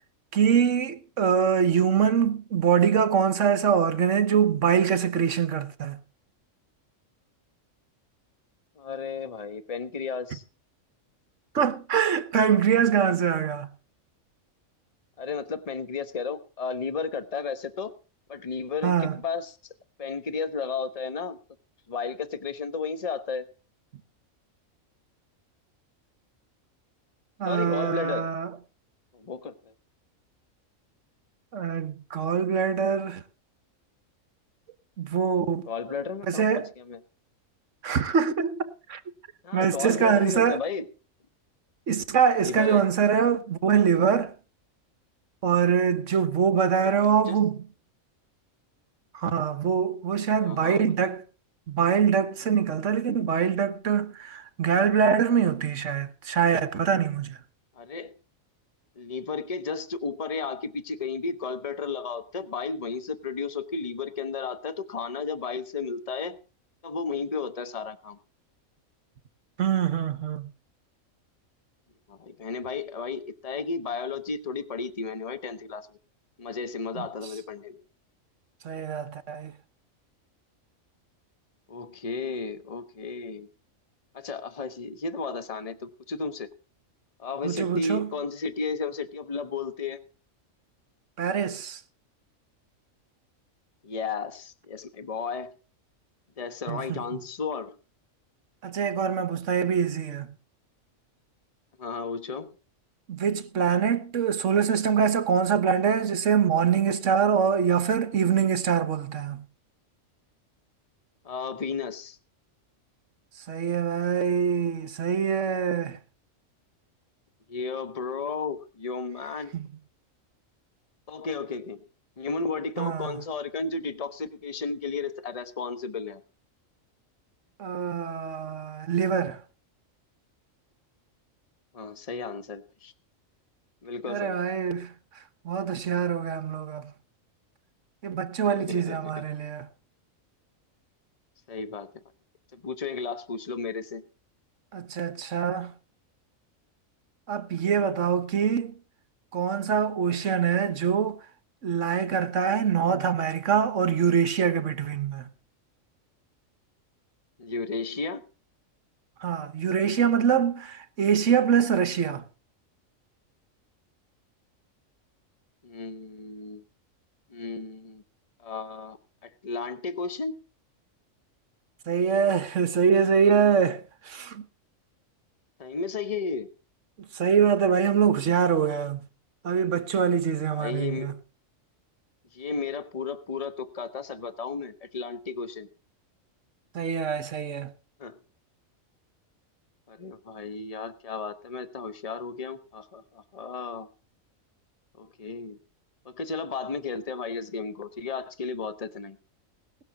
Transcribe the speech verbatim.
कि human body का कौन सा ऐसा ऑर्गन है जो बाइल का सिक्रेशन करता है। अरे भाई पेनक्रियास। पैंक्रियास कहाँ से आ गया? अरे मतलब पेनक्रियास कह रहा हूँ, लीवर करता है वैसे तो। बट लीवर के हाँ। पास पेनक्रियास लगा होता है ना, तो वाइल का सिक्रेशन तो वहीं से आता है। सॉरी, गॉल ब्लैडर वो करता है। गॉल ब्लैडर वो गॉल ब्लैडर में कहाँ वैसे पहुंच गया मैं। हाँ, वैसे गॉल इसका ब्लैडर ही होता है आंसर, भाई। इसका इसका लीवर जो है। आंसर है वो है लिवर। और जो वो बता रहे हो आप वो, जिस हाँ वो वो शायद हाँ हाँ। बाइल डक्ट, बाइल डक्ट से निकलता है, लेकिन बाइल डक्ट गैल ब्लैडर में होती है शायद, शायद पता नहीं मुझे। अरे लीवर के जस्ट ऊपर या आगे पीछे कहीं भी गॉल ब्लैडर लगा होता है, बाइल वहीं से प्रोड्यूस होकर लीवर के अंदर आता है, तो खाना जब बाइल से मिलता है तब वो वहीं पे होता है सारा काम। हम्म हम्म हम्म। हाँ भाई, मैंने भाई भाई इतना है कि बायोलॉजी थोड़ी पढ़ी थी मैंने भाई टेंथ क्लास में। मजे से मजा आता था मुझे पढ़ने में। सही बात है भाई। Okay okay. अच्छा हाँ, ये ये तो बहुत आसान है, तो पूछो तुमसे। आ, भाई पूछो सिटी, पूछो। कौन सी सिटी है इसे हम सिटी ऑफ लव बोलते हैं? Paris. Yes yes my boy, that's the right answer. अच्छा एक और मैं पूछता, ये भी इजी है। हाँ हाँ, पूछो। विच प्लैनेट, सोलर सिस्टम का ऐसा कौन सा प्लैनेट है जिसे मॉर्निंग स्टार और या फिर इवनिंग स्टार बोलते हैं? वीनस। सही है भाई, सही है। यो bro, yo man. Okay okay okay. Human body का वो कौन सा हाँ। ऑर्गन जो डिटॉक्सिफिकेशन के लिए रेस्पॉन्सिबल है? लिवर। हाँ सही आंसर, बिल्कुल अरे सही। भाई बहुत होशियार हो गए हम लोग अब। ये बच्चों वाली चीज है हमारे लिए। सही बात है। तो पूछो, एक लास्ट पूछ लो मेरे से। अच्छा अच्छा। अब ये बताओ कि कौन सा ओशियन है जो लाई करता है नॉर्थ अमेरिका और यूरेशिया के बिटवीन में? यूरेशिया। हाँ, यूरेशिया मतलब एशिया प्लस रशिया। हम्म हम्म अटलांटिक ओशन। सही है, सही है, सही है। सही में सही है ये। सही बात है भाई, हम लोग होशियार हो गए अब। अभी बच्चों वाली चीजें भाई हमारे ये लिए। ये मेरा पूरा पूरा तुक्का था, सर बताऊं मैं, अटलांटिक ओशन। सही है भाई, सही है। हाँ। अरे भाई यार क्या बात है, मैं इतना होशियार हो गया हूँ। हा हा हा हा। ओके ओके, चलो बाद में खेलते हैं भाई इस गेम को, ठीक है? आज के लिए बहुत है इतना ही।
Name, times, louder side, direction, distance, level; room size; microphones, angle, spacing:
voice 1, 0.3-6.0 11.5-13.7 18.8-19.2 27.4-28.5 31.5-33.2 35.0-35.7 36.3-36.7 37.8-38.6 38.9-39.0 39.5-40.6 41.9-44.3 45.4-47.6 49.1-51.2 51.7-57.4 69.6-70.5 77.0-77.1 78.6-79.5 87.4-88.1 91.2-91.8 96.7-97.2 98.6-100.3 103.1-109.4 113.5-116.0 119.5-119.7 122.8-123.2 127.6-129.4 134.1-134.9 135.4-136.9 138.0-139.7 144.7-145.7 147.3-148.7 149.3-151.2 151.6-155.3 159.2-162.2 171.9-173.8 174.0-174.5 177.0-179.0 179.4-181.1 186.7-187.7, right 7 dB, 65° right, 1.4 m, -24 dB
voice 2, 8.8-10.4 15.2-17.9 18.3-19.6 20.0-21.4 21.9-23.5 27.4-28.3 29.1-29.7 35.7-37.0 39.4-40.9 42.4-42.9 46.8-47.0 47.3-47.4 50.4-50.9 57.8-58.1 59.0-66.4 66.8-68.2 72.1-75.9 76.4-77.8 81.7-83.5 84.1-86.5 87.2-90.1 93.8-95.5 96.4-97.8 101.8-102.6 111.2-112.2 117.5-119.5 121.1-121.8 122.2-126.2 131.7-132.9 133.8-134.4 138.4-139.2 141.5-141.9 142.5-144.0 157.4-158.2 165.6-166.6 167.3-168.0 168.4-170.4 175.6-176.5 180.5-181.1 182.3-185.7 188.0-188.2 189.9-193.9 195.0-195.6 196.0-199.2, left 4 dB, 30° left, 1.1 m, -33 dB
19.5 x 6.8 x 6.1 m
omnidirectional pair, 1.4 m